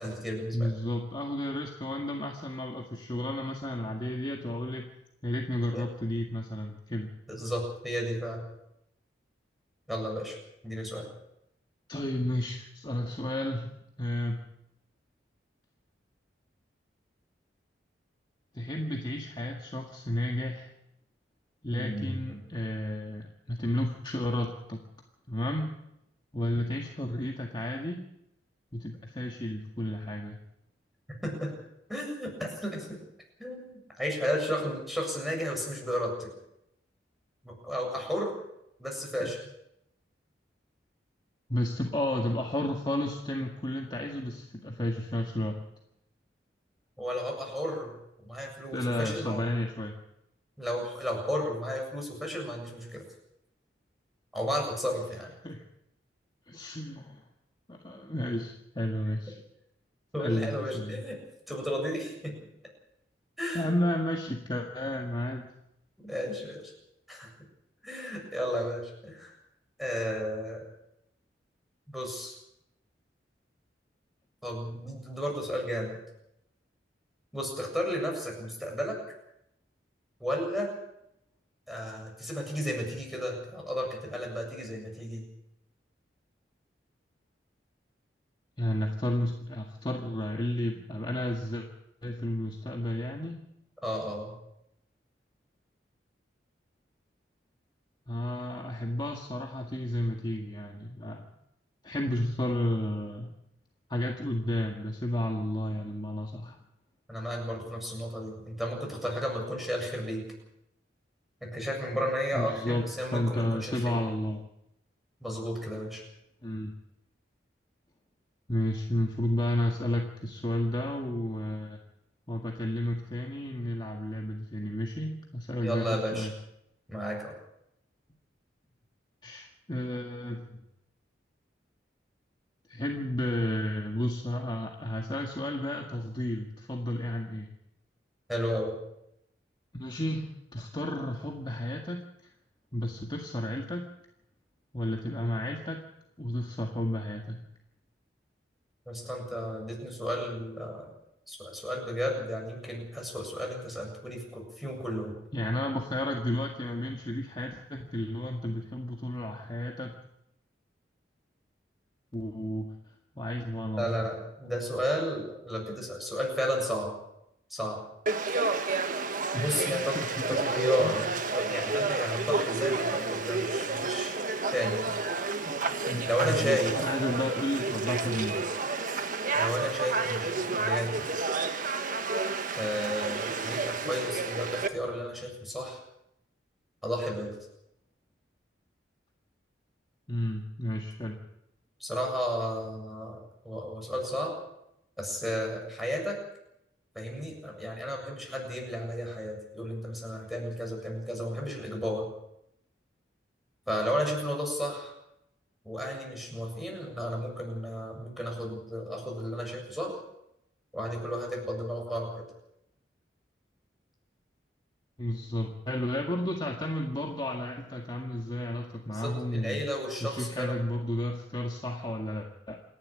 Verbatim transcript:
أحسن كتير بالنسبة لك. بالضبط، آخد الrisk كمان ده أحسن ما أبقى في الشغلانة مثلًا العادية ديّة وأقول إيه، يا ريتني جرّبت ديّة مثلًا كده. بالضبط، هي دي فعلًا. يالّا يا باشا، ادّيني سؤال. طيب ماشي، أسألك سؤال آآ تحب تعيش حياة شخص ناجح لكن آآ ما تملكش إرادتك، تمام، والّا تعيش حريتك عادي وتبقى فاشل في كل حاجة؟ أعيش حياة شخ شخص ناجح بس مش بإرادتي. أو أبقى حُر بس فاشل. بس تبقى آه، تبقى حُر خالص وتعمل كل اللي أنت عايزه بس تبقى فاشل في نفس الوقت. والّا أبقى حُر ومعايا فلوس أسئلة وفاشل؟ ما هو صعبانية شوية. لو لو حُر ومعايا فلوس وفاشل ما عنديش مشكلة. أو باعرف أتصرّف يعني. ماشي، حلو ماشي. هو إيه اللي حلو اسألني يا باشا؟ سؤال. أنت بتراضيني؟ يا عم مشّي الكلام عادي. ماشي، ماشي. يالّا يا باشا. آآ بُص، طب د ده برضه سؤال جامد. بُص، تختار لنفسك مستقبلك والّا آآ تسيبها تيجي زي ما تيجي كده، القدر كاتبها لك بقى تيجي زي ما تيجي؟ يعني أختار مست أختار إيه اللي يبقى أبقى أنا إزاي في المستقبل يعني؟ آه، آه. آه، أحبها الصراحة تيجي زي ما تيجي يعني، ما باحبش أختار حاجات قدّام، باسيبها على الله يعني بمعنى أصح. أنا معاك برضه في نفس النقطة دي. أنت ممكن تختار حاجة ما تكونش هي الخير ليك. أنت شايف من برّه إن هي آه خير، بس بالضبط، هي ممكن ما فأنت تكونش سيبها الخير على ليك. الله. مضبوط كده يا باشا. إمم. ماشي، المفروض بقى أنا أسألك السؤال ده و وأبقى أكلمك تاني نلعب اللعبة دي تاني، ماشي؟ هاسألك بقى يالّا يا آخر باشا، سؤال. معاك أهو. آآ تحب بُص ه هاسألك سؤال بقى تفضيل، تفضّل إيه عن إيه؟ حلو أوي. ماشي، تختار حُب حياتك بس تخسر عيلتك، والّا تبقى مع عيلتك وتخسر حُب حياتك؟ يا اسطى أنت اديتني سؤال س سؤال بجد يعني يمكن أسوأ سؤال أنت سألته لي في ك فيهم كلّهم. يعني أنا باخيّرك دلوقتي ما بين شريك حياتك اللي هو أنت بتحبه طول حياتك و وعايش بمعنى لا، لا، أصح. لأ، ده سؤال لو كده س سؤال فعلًا صعب، صعب. بُص هي تق هي تقديرات، يعني أنا يعني هاحطها في ميزان التقدير ده مش مش تاني. لو أنا شايف عايزك بقى تقول لي توضّحها ليه. لو أنا شايف إن شريك حياتي آآ هيبقى كويس وده الاختيار اللي أنا شايفه صح، هاضحي بعيلتي. إمم، ماشي حلو. بصراحة هو هو سؤال صعب، بس حياتك فاهمني؟ يعني أنا ما باحبش حد يملي عليّا حياتي، يقول لي أنت مثلًا هتعمل كذا وتعمل كذا، وما باحبش الإجبار. فلو أنا شايف إن هو ده الصح وأهلي مش موافقين، لأ أنا ممكن ممكن آخُد آخُد اللي أنا شايفه صح، وعادي كل واحد يكبر دماغه في أقرب حتّة. بالضبط، حلو، هي برضه تعتمد برضه على عيلتك عاملة إزاي علاقتك بالضبط، معاهم و العيلة وشريك والشخص حياتك فعلًا. برضه ده اختيار صح والّا لأ.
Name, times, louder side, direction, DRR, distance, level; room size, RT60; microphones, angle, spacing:
voice 1, 0.0-0.7 5.7-5.9 7.3-8.4 9.9-10.4 10.6-11.1 21.7-22.4 31.1-31.5 31.9-33.0 33.4-36.3 37.4-38.3 38.8-39.4 47.0-48.0 48.2-49.4 50.6-53.0 54.3-55.3 60.1-61.2 61.5-62.4 63.4-63.7 66.0-66.7 67.1-67.3 67.8-69.3 69.8-70.7 71.9-72.4 74.4-76.0 77.3-79.0 80.2-80.7 81.7-85.3 93.8-94.3 107.1-110.2 111.4-114.0 115.2-116.0 125.6-126.3 126.9-127.3 138.3-138.8 148.9-150.9 151.3-155.1 163.8-166.9 167.5-167.8 169.4-170.0 170.3-174.2 174.5-174.9 176.1-176.7 179.3-181.1 182.5-185.8 186.8-187.3 191.8-193.2 193.4-194.3 195.0-196.1 196.9-202.1 203.7-204.9 205.6-210.0 210.7-212.2 218.9-220.6, equal, ahead, 0 dB, 7.6 m, -33 dB
voice 2, 0.5-4.9 5.2-7.1 11.9-13.7 14.0-14.4 18.5-20.7 21.6-24.8 25.3-25.8 26.3-28.0 28.7-30.4 39.2-39.3 41.5-45.6 48.7-49.9 55.4-55.7 56.5-57.2 57.7-59.4 60.2-61.0 63.5-65.5 88.6-91.7 92.0-93.4 98.1-101.3 101.8-103.4 103.9-106.6 112.3-112.8 113.1-114.4 116.4-116.7 118.5-121.8 122.3-126.3 129.2-130.6 132.7-137.5 139.7-142.0 142.7-143.8 144.7-145.8 146.2-147.4 155.3-159.9 162.1-162.7 163.2-163.9 169.3-171.1 175.5-178.4 190.1-191.2 215.0-219.6 220.0-222.6, left 1 dB, 25° left, 1 dB, 1.9 m, -32 dB
Conversation / Crowd, 168.1-184.7, right 3 dB, 50° right, 1.4 m, -30 dB
28.0 x 11.5 x 8.8 m, 0.82 s
head